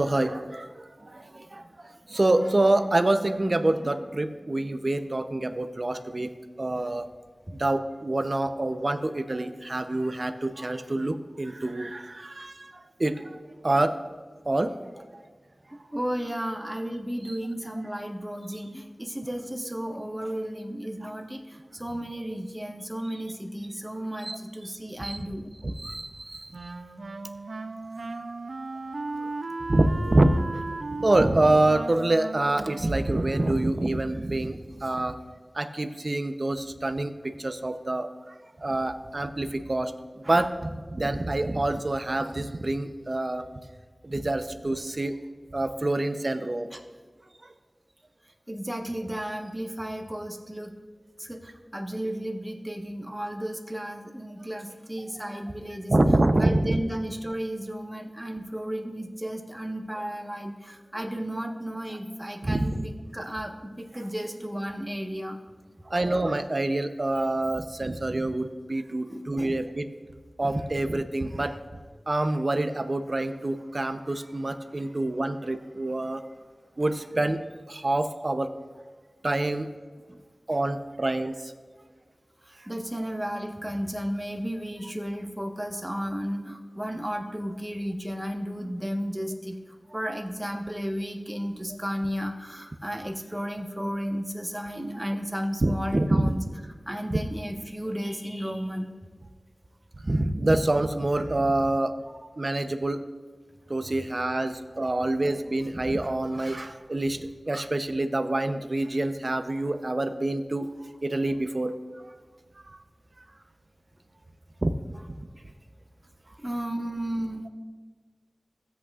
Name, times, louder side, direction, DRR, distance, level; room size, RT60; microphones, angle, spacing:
voice 1, 0.0-7.1 7.6-14.0 14.5-15.2 17.3-17.4 24.2-24.4 25.0-25.2 25.6-26.5 29.2-29.3 29.7-30.4 31.0-35.2 35.5-38.1 38.6-43.5 44.0-45.2 45.5-46.7 55.2-55.3 55.9-56.8 62.4-62.8 65.9-69.9 70.4-71.6 72.1-76.2 76.8-77.4 77.7-78.5 79.2-79.7 80.5-81.5 95.6-96.4 97.1-97.2 100.0-102.0 102.4-103.0 103.7-110.7 111.0-111.8 114.6-114.7, right 2 dB, 50° right, 9 dB, 0.7 m, -26 dB
voice 2, 15.9-25.5 46.7-46.8 48.5-50.7 51.2-55.9 56.4-65.4 69.1-69.5 74.7-74.8 80.1-80.2 82.7-89.6 89.9-96.4 96.9-98.9 116.4-117.5, equal, 15° right, 2 dB, 1.2 m, -33 dB
Wind instrument woodwind instrument, 26.5-33.9, right 3 dB, 90° right, 0.5 m, -37 dB
16.5 x 8.0 x 2.4 m, 1.4 s
wide cardioid pair, 45°, 0 cm